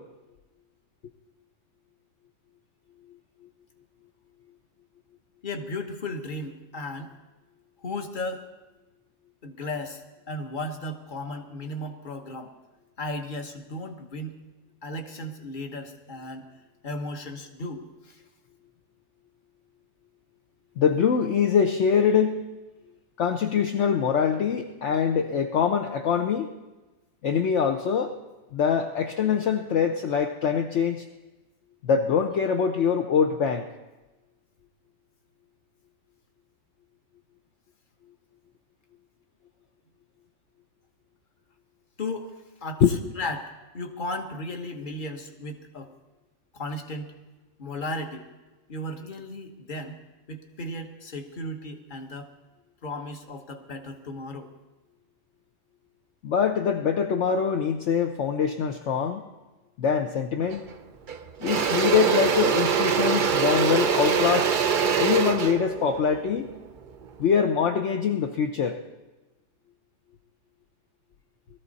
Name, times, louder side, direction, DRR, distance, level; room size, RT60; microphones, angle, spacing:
voice 1, 5.4-7.1 7.8-8.4 9.4-12.5 13.0-14.4 14.8-16.5 16.8-18.2 42.0-42.3 42.6-42.8 43.2-45.9 46.5-47.2 47.6-48.3 48.7-50.0 50.3-52.3 52.8-54.5, left 1 dB, 40° left, 5 dB, 1.3 m, -35 dB
voice 2, 20.8-22.4 23.2-26.5 27.2-28.1 28.5-31.0 31.8-33.7 42.8-43.0 56.2-59.2 59.8-60.6 61.4-64.5 65.0-66.5 67.2-68.8, left 7 dB, 60° left, 4 dB, 1.0 m, -24 dB
Engine / Drill, 60.5-60.7 61.1-67.2, right 6 dB, 50° right, 0.7 m, -24 dB
20.5 x 14.0 x 4.1 m, 1.1 s
omnidirectional pair, 1.5 m